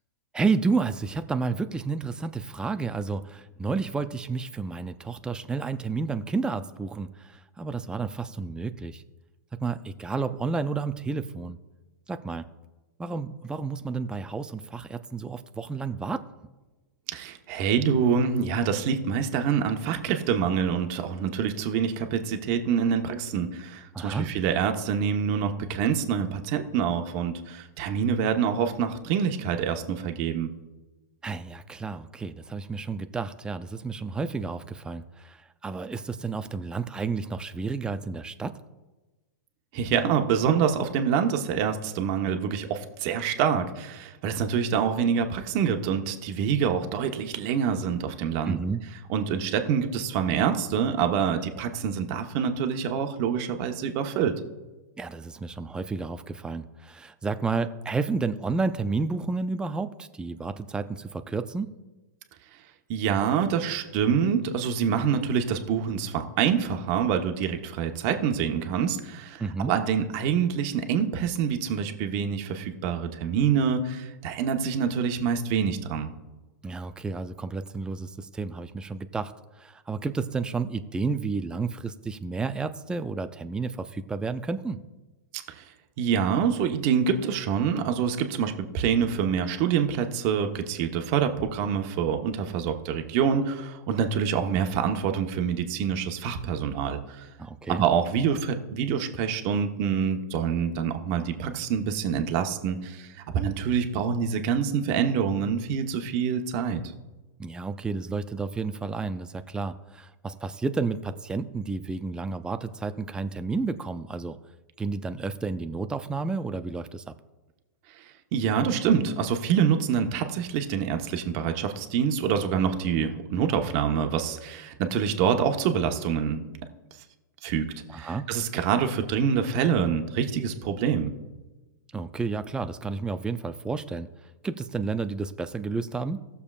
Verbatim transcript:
Hey du, also ich habe da mal wirklich eine interessante Frage. Also neulich wollte ich mich für meine Tochter schnell einen Termin beim Kinderarzt buchen, aber das war dann fast unmöglich. Sag mal, egal ob online oder am Telefon. Sag mal, warum, warum muss man denn bei Haus- und Fachärzten so oft wochenlang warten? Hey du, ja, das liegt meist daran an Fachkräftemangel und auch natürlich zu wenig Kapazitäten in den Praxen. Zum Beispiel Aha. viele Ärzte nehmen nur noch begrenzt neue Patienten auf und Termine werden auch oft nach Dringlichkeit erst nur vergeben. Hey, ja klar, okay, das habe ich mir schon gedacht. Ja, das ist mir schon häufiger aufgefallen. Aber ist das denn auf dem Land eigentlich noch schwieriger als in der Stadt? Ja, besonders auf dem Land ist der Ärztemangel wirklich oft sehr stark, weil es natürlich da auch weniger Praxen gibt und die Wege auch deutlich länger sind auf dem Land. Mhm. Und in Städten gibt es zwar mehr Ärzte, aber die Praxen sind dafür natürlich auch logischerweise überfüllt. Ja, das ist mir schon häufiger aufgefallen. Sag mal, helfen denn Online-Terminbuchungen überhaupt, die Wartezeiten zu verkürzen? Ja, das stimmt. Also, sie machen natürlich das Buchen zwar einfacher, weil du direkt freie Zeiten sehen kannst, aber an Mhm. den eigentlichen Engpässen, wie zum Beispiel wenig verfügbare Termine, da ändert sich natürlich meist wenig dran. Ja, okay, also komplett sinnloses System, habe ich mir schon gedacht. Aber gibt es denn schon Ideen, wie langfristig mehr Ärzte oder Termine verfügbar werden könnten? Ja, so Ideen gibt es schon. Also es gibt zum Beispiel Pläne für mehr Studienplätze, gezielte Förderprogramme für unterversorgte Regionen und natürlich auch mehr Verantwortung für medizinisches Fachpersonal. Ah, okay. Aber auch Videofe Videosprechstunden sollen dann auch mal die Praxen ein bisschen entlasten. Aber natürlich brauchen diese ganzen Veränderungen viel zu viel Zeit. Ja, okay, das leuchtet auf jeden Fall ein, das ist ja klar. Was passiert denn mit Patienten, die wegen langer Wartezeiten keinen Termin bekommen? Also gehen die dann öfter in die Notaufnahme oder wie läuft es ab? Ja, das stimmt. Also viele nutzen dann tatsächlich den ärztlichen Bereitschaftsdienst oder sogar noch die Notaufnahme, was natürlich dort auch zu Belastungen äh, fügt. Aha. Das ist gerade für dringende Fälle ein richtiges Problem. Okay, ja klar, das kann ich mir auf jeden Fall vorstellen. Gibt es denn Länder, die das besser gelöst haben?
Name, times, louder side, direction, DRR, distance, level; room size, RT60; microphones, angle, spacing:
voice 1, 0.3-9.0 9.6-11.6 12.1-12.5 13.0-16.2 23.9-24.3 31.2-38.6 48.5-48.8 55.0-61.7 69.4-69.7 76.6-84.8 97.4-97.8 107.4-114.4 114.8-117.1 127.9-128.3 131.9-134.1 134.4-136.3, right 4 dB, 10° right, 9 dB, 0.4 m, -31 dB
voice 2, 17.1-30.5 39.7-48.6 49.1-54.3 62.9-76.1 85.3-85.6 86.0-97.3 97.7-106.8 117.9-126.4 127.4-127.7 127.9-131.1, right 7 dB, 45° right, 5 dB, 1.0 m, -26 dB
17.5 x 6.9 x 2.4 m, 1.1 s
hypercardioid pair, 120°, 10 cm